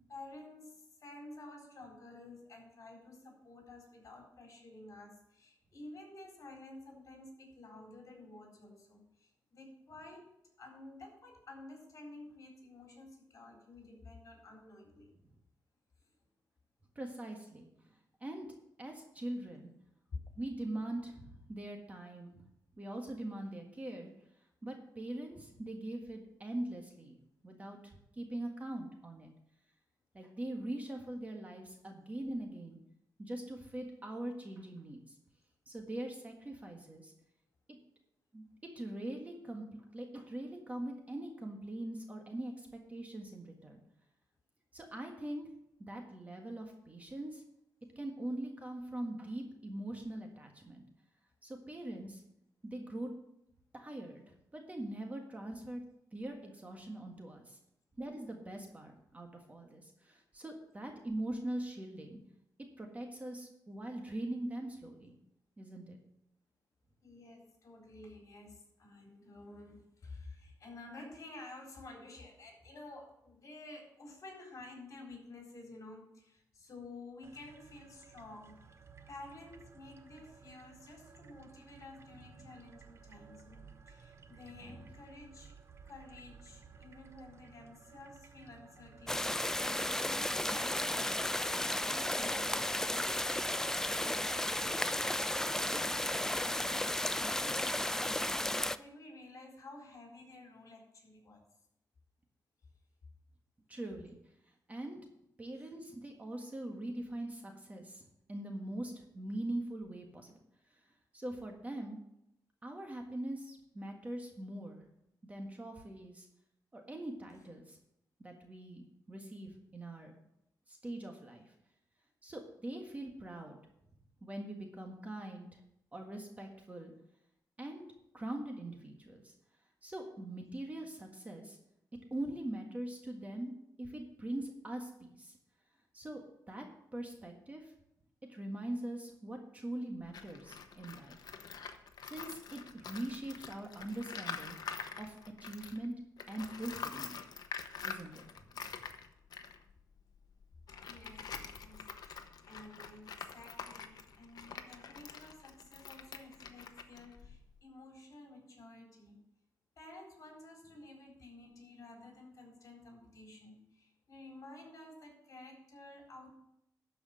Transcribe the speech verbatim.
Parents sense our struggles and try to support us without pressuring us. Even their silence sometimes speak louder than words also. They quite un- that quite understanding creates emotional security we depend on unknowingly. Precisely. And as children, we demand their time, we also demand their care, but parents, they give it endlessly without keeping account on it. Like they reshuffle their lives again and again just to fit our changing needs. So their sacrifices, it it really com- like it really come with any complaints or any expectations in return. So I think that level of patience, it can only come from deep emotional attachment. So parents, they grow tired, but they never transfer their exhaustion onto us. That is the best part out of all this. So that emotional shielding, it protects us while draining them slowly, isn't it? Yes, totally. Yes, and um, another thing I also want to share that you know they often hide their weaknesses. You know, so we can feel strong. Parents make their fears just to motivate us during challenging times. You know, they encourage courage even when they themselves feel uncertain. That quiet support makes us feel when we realize how heavy their role actually was. Truly. And parents, they also redefine success in the most meaningful way possible. So for them, our happiness matters more than trophies or any titles that we receive in our stage of life. So they feel proud when we become kind or respectful and grounded individuals. So material success, it only matters to them if it brings us peace. So that perspective, it reminds us what truly matters in life, since it reshapes our understanding of achievement and fulfillment, isn't it? Yes, yes, and exactly. And the definition of success also reflects their emotional maturity. Parents want us to live with dignity rather than constant competition. They remind us that character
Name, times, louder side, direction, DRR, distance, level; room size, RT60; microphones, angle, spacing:
voice 1, 0.1-10.3 10.6-15.1 20.3-20.4 67.0-78.8 79.1-85.5 85.9-101.4 105.6-105.7 150.8-159.2 159.8-166.3, left 2 dB, 50° left, -1 dB, 4.1 m, -52 dB
voice 2, 16.9-18.5 18.8-19.7 20.4-22.4 22.8-24.1 24.6-27.2 27.4-27.8 28.2-29.3 30.1-32.8 33.2-35.1 35.7-37.1 37.7-37.8 38.3-38.4 38.7-39.6 39.9-43.8 44.7-45.5 45.8-47.4 47.9-50.8 51.4-52.2 52.6-53.1 53.7-54.2 54.5-55.8 56.1-57.6 58.0-62.2 62.8-65.1 65.6-66.0 82.2-82.3 84.5-84.9 103.7-104.2 104.7-105.0 105.4-110.4 110.7-110.8 111.1-112.0 112.6-114.8 115.2-116.3 116.7-117.8 118.2-120.2 120.7-121.5 122.2-123.6 124.2-125.6 125.9-126.9 127.6-127.8 128.1-129.3 129.8-131.6 132.1-133.5 133.8-135.4 135.9-136.6 136.9-137.7 138.3-141.3 142.0-144.6 145.0-145.9 146.3-147.2 147.8-148.2 148.7-148.8, right 1 dB, 20° right, 2 dB, 1.6 m, -42 dB
sound 1, 77.2-89.5, right 6 dB, 40° right, 0.8 m, -57 dB
sound 2, 89.1-98.8, left 1 dB, 5° left, 0.4 m, -34 dB
Tools, 140.0-145.9 146.2-157.6, left 6 dB, 70° left, 0.9 m, -46 dB
12.0 x 4.9 x 7.6 m, 0.80 s
wide cardioid pair, 125°, 7 cm